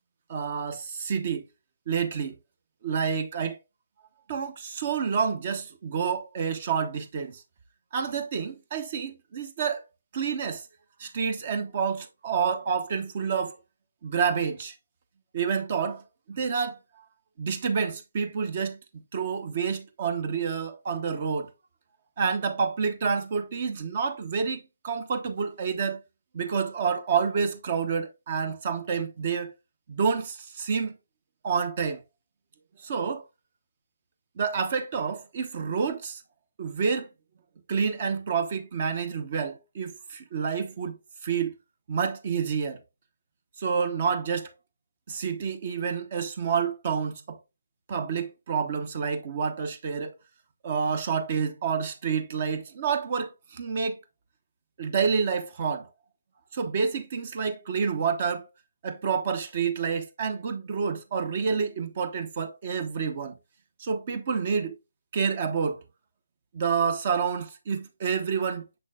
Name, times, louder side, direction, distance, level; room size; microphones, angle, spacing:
voice 1, 0.3-1.5 1.9-2.3 2.8-3.6 4.3-7.4 7.9-9.8 10.1-10.6 11.0-13.6 14.0-14.7 15.3-16.0 16.3-16.8 17.4-18.8 19.1-21.5 22.2-26.0 26.3-29.5 29.9-30.9 31.4-32.0 32.8-33.2 34.4-36.2 36.6-37.1 37.7-41.0 41.2-41.5 41.9-42.8 43.6-44.5 45.1-47.4 47.9-50.1 50.6-54.0 54.8-55.9 56.5-58.5 58.8-63.4 63.8-64.7 65.1-65.8 66.5-68.6, right 6 dB, 35° right, 0.9 m, -28 dB
6.6 x 6.1 x 2.3 m
figure-of-eight pair, 150°, 0 cm